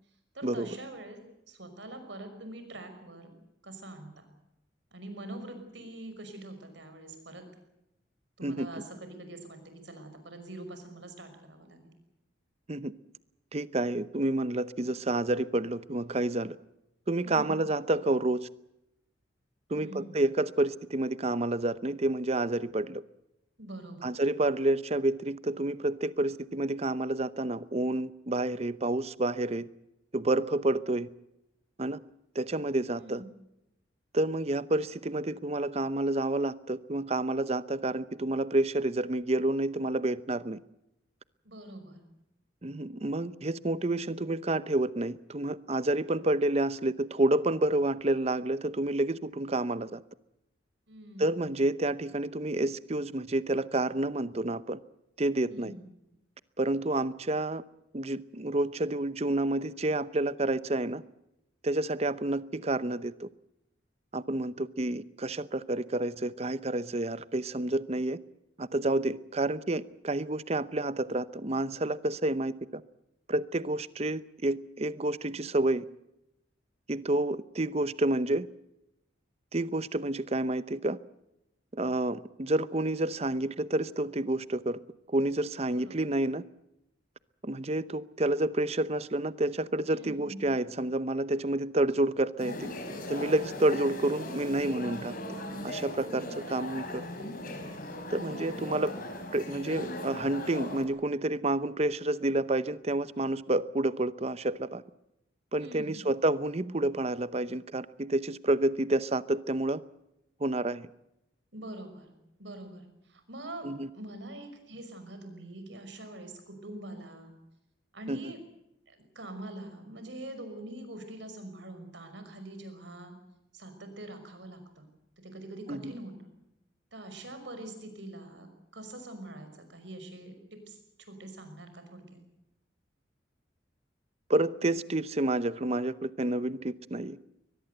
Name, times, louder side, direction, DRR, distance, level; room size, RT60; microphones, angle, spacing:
voice 1, 0.3-1.2 1.5-3.3 3.6-4.3 4.9-7.5 8.4-11.8 17.2-17.6 19.7-20.2 23.6-24.1 32.9-33.3 41.4-42.0 50.9-51.5 55.5-55.9 85.7-86.1 89.9-90.4 98.1-98.5 105.6-106.0 111.5-112.1 112.4-117.3 117.9-118.4 118.9-123.1 123.5-124.9 125.2-126.3 126.9-128.5 128.7-132.2, right 1 dB, 70° right, 8 dB, 5.6 m, -44 dB
voice 2, 13.5-16.6 17.1-18.5 19.7-23.0 24.0-29.7 30.1-31.1 31.8-32.0 32.3-33.2 34.1-40.6 42.6-50.0 51.2-54.8 55.2-55.7 56.6-57.6 57.9-61.0 61.6-63.3 64.1-68.2 68.6-72.8 73.3-75.8 76.9-78.5 79.5-81.0 81.7-84.8 85.1-86.4 87.4-92.7 93.1-95.2 95.6-97.0 98.1-98.9 99.3-104.8 105.5-109.8 110.4-110.9 113.6-113.9 118.1-118.3 125.7-125.9 134.3-137.2, right 2 dB, 35° right, 16 dB, 0.8 m, -29 dB
sound 1, 92.4-100.9, left 1 dB, 45° left, 4.8 m, -38 dB
23.0 x 20.5 x 8.0 m, 0.86 s
head